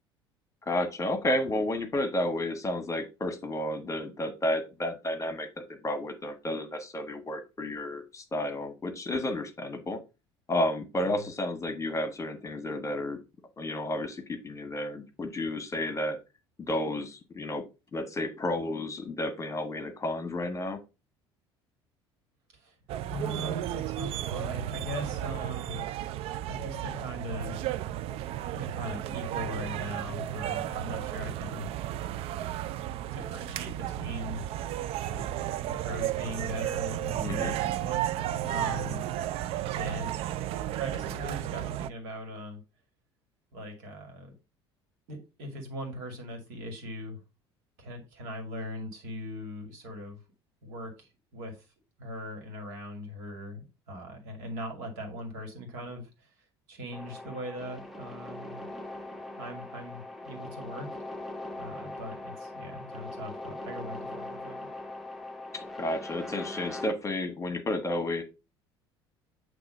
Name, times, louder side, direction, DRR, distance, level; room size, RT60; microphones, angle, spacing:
voice 1, 0.7-5.5 5.8-10.0 10.5-13.2 13.6-16.2 16.6-17.6 17.9-20.8 37.2-37.5 65.5-68.2, left 1 dB, 20° left, 7 dB, 1.3 m, -31 dB
sound 1, 22.9-41.9, right 13 dB, 45° right, 0.4 m, -33 dB
voice 2, 23.1-25.8 26.5-27.8 28.4-31.9 33.1-34.5 35.0-39.0 39.7-40.1 40.8-42.6 43.5-44.3 45.1-47.2 47.8-50.2 50.6-51.7 52.0-56.3 56.7-58.7 59.4-60.9 61.6-64.6, equal, 60° right, 3 dB, 2.3 m, -40 dB
sound 2, 56.9-66.9, left 2 dB, ahead, 1.0 m, -41 dB
8.6 x 3.1 x 5.3 m, 0.28 s
figure-of-eight pair, 60°, 14 cm